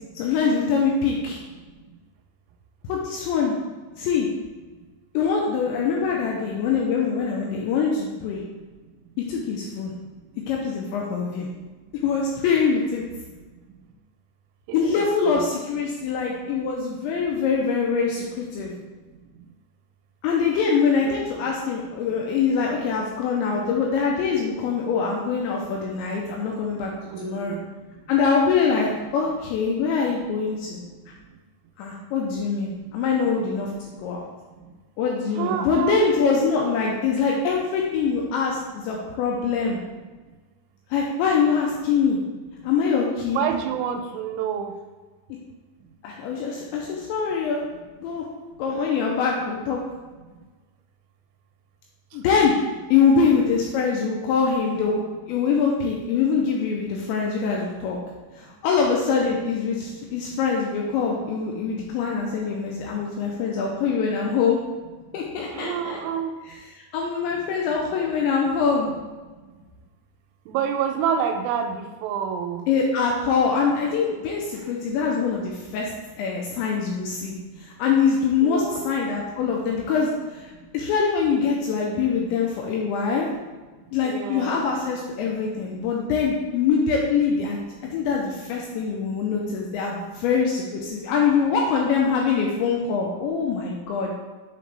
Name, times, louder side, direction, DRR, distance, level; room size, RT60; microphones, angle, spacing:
voice 1, 0.2-1.4 2.9-3.6 4.0-4.3 5.1-8.4 9.3-9.9 10.5-11.5 12.0-13.0 14.7-18.7 20.2-26.9 27.2-27.6 28.1-30.8 31.8-33.7 34.0-34.2 35.0-39.8 40.9-42.2 42.6-43.4 46.0-47.6 48.0-48.3 48.6-49.8 52.1-52.5 52.9-55.0 55.3-58.0 58.4-64.6 65.1-66.0 66.9-69.0 72.7-75.9 76.2-83.3 83.9-87.6 87.9-94.1, left 5 dB, 85° left, -1 dB, 2.7 m, -24 dB
voice 2, 14.7-15.5 27.1-27.6 35.3-36.0 43.3-44.8 65.5-66.4 70.5-72.6 78.4-79.0 84.0-84.7, right 8 dB, 85° right, 6 dB, 3.2 m, -28 dB
7.9 x 3.8 x 3.2 m, 1.3 s
omnidirectional pair, 5.8 m